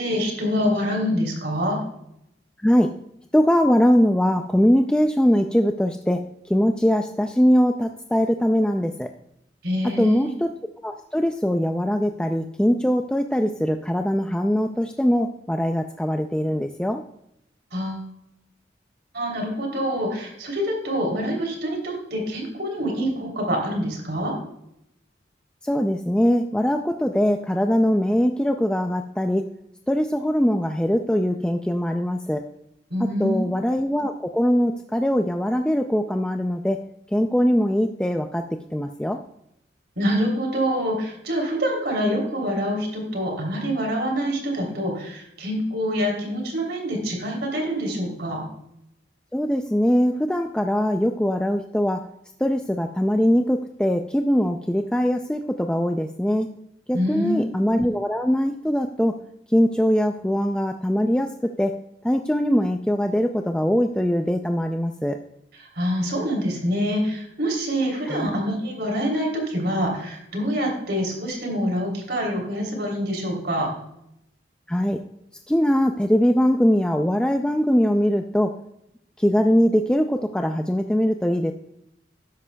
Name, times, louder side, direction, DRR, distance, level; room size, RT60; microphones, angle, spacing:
voice 1, 0.0-1.8 9.6-10.3 17.7-18.0 19.1-24.3 32.9-33.5 40.0-48.4 56.9-57.7 65.5-73.7, equal, 60° right, 1 dB, 3.2 m, -26 dB
voice 2, 2.6-2.9 3.3-6.2 6.5-9.1 9.8-10.5 10.8-17.0 25.6-29.5 29.9-32.4 33.0-36.8 37.1-38.4 38.7-39.2 49.3-52.1 52.4-56.5 56.9-59.2 59.5-61.8 62.0-65.2 68.1-68.3 74.7-75.0 75.5-78.6 79.2-81.5, equal, 5° left, 5 dB, 0.3 m, -21 dB
12.5 x 9.7 x 2.3 m, 0.78 s
head